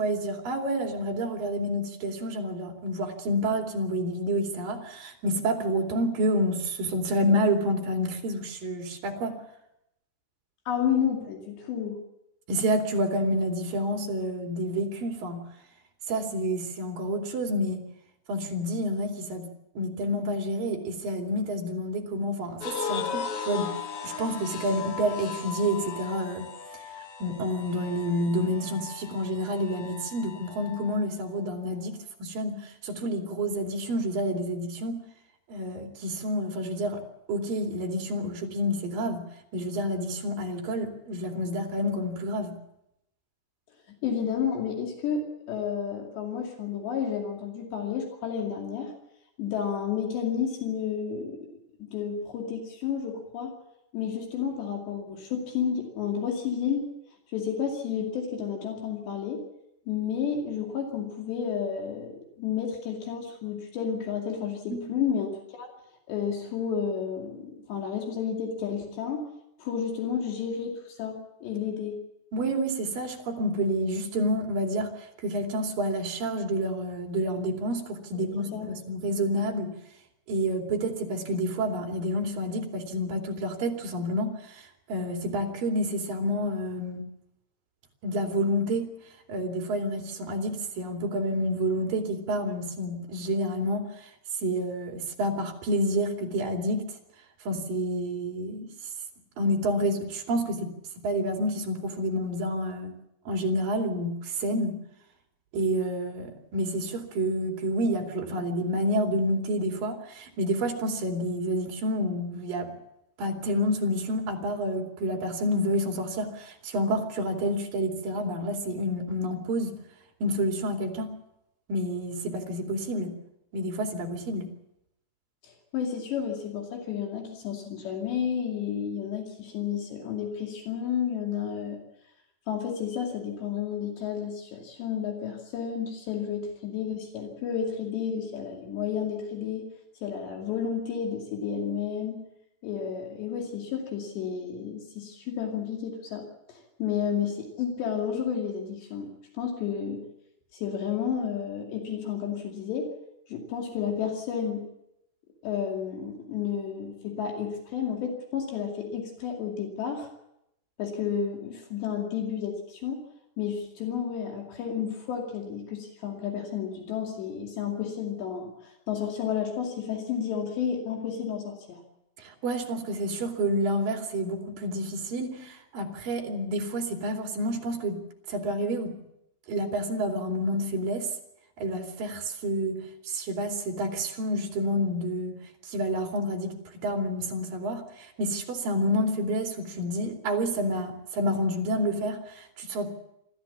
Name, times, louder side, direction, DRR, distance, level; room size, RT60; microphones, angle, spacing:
voice 1, 0.0-9.4 12.5-15.4 16.1-17.9 18.3-19.5 19.8-23.7 24.0-26.5 27.2-35.0 35.5-37.0 37.3-39.2 39.5-42.6 64.7-64.8 72.3-79.7 80.3-87.0 88.0-88.9 89.3-94.1 94.4-96.8 97.5-98.7 99.4-100.7 101.0-103.0 103.3-104.8 105.5-112.7 113.2-119.8 120.2-121.2 121.7-123.1 123.5-124.4 172.2-178.0 178.3-178.9 179.5-181.1 181.6-182.8 183.1-185.4 185.7-192.9, equal, 55° right, 3 dB, 4.2 m, -29 dB
voice 2, 10.7-12.0 44.0-48.9 49.4-51.4 51.8-53.5 53.9-56.9 57.3-59.4 59.9-62.1 62.4-65.7 66.1-69.2 69.6-72.0 78.1-78.2 78.5-78.7 125.7-131.8 132.5-139.7 140.0-142.2 142.6-149.1 149.4-150.0 150.5-152.9 153.3-154.7 155.4-160.1 160.8-163.0 163.4-168.5 168.9-171.8, left 7 dB, 80° left, 1 dB, 4.7 m, -31 dB
sound 1, 22.6-31.0, left 6 dB, 50° left, 2.8 m, -37 dB
26.5 x 13.5 x 7.2 m, 0.83 s
omnidirectional pair, 4.9 m